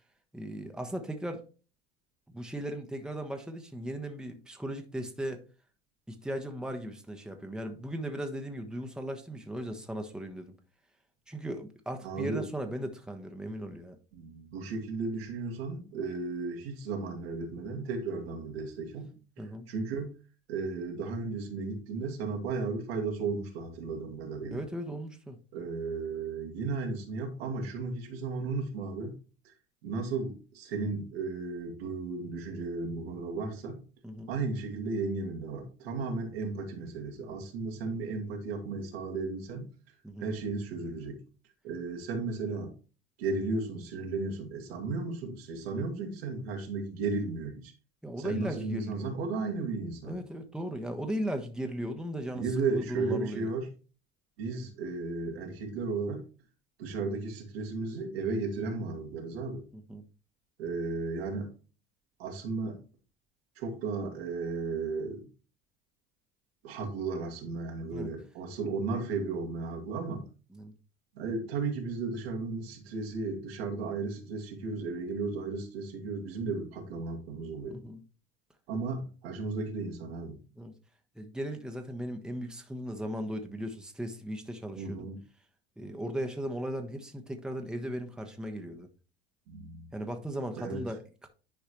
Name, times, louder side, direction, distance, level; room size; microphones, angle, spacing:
voice 1, 0.3-1.4 2.3-5.4 6.1-10.5 11.3-14.0 19.4-19.7 24.5-25.4 34.0-34.3 40.0-40.3 48.0-49.1 50.0-53.5 59.7-60.0 67.9-68.1 70.5-70.7 77.7-78.0 80.6-80.7 81.1-85.1 85.8-88.9 89.9-91.3, equal, ahead, 1.2 m, -37 dB
voice 2, 12.0-12.5 14.1-19.1 19.7-20.1 20.5-24.6 25.5-29.2 29.4-29.5 29.8-33.8 34.3-39.7 40.2-41.2 41.6-42.7 43.2-47.7 48.2-50.2 52.3-53.7 54.4-56.2 56.8-59.6 60.6-61.5 62.2-62.8 63.6-65.3 66.6-70.3 71.2-77.8 78.7-80.4 84.8-85.2 89.5-89.9 90.6-90.8, right 4 dB, 75° right, 2.0 m, -34 dB
10.5 x 4.7 x 3.1 m
hypercardioid pair, 70°, 31 cm